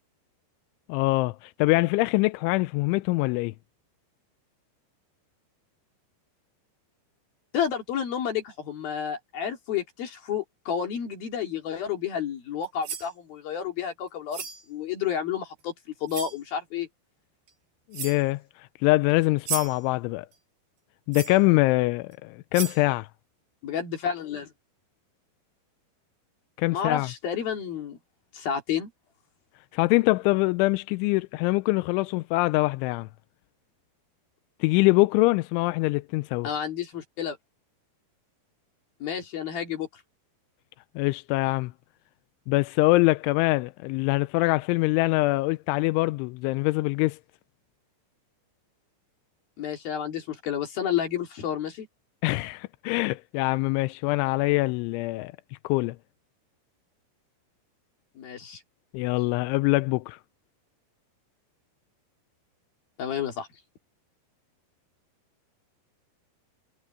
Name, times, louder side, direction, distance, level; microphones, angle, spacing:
voice 1, 0.9-3.5 17.9-20.3 21.1-23.1 26.6-27.1 29.7-33.1 34.6-36.5 41.0-41.7 42.5-47.2 52.2-55.3 55.6-56.0 58.9-60.2, left 22 dB, 90° left, 3.0 m, -24 dB
voice 2, 7.5-15.7 16.0-16.9 23.6-24.5 26.7-28.0 28.3-28.9 36.4-37.4 39.0-40.0 49.6-51.9 58.2-58.6 63.0-63.5, left 8 dB, 55° left, 4.1 m, -30 dB
sound 1, 12.6-13.1 14.3-14.7 15.6-15.7 16.1-16.4 17.5-17.6 17.9-18.3 19.2-19.9 21.1-21.5 22.1-22.2 22.5-22.9, right 6 dB, 60° right, 6.5 m, -35 dB
omnidirectional pair, 5.4 m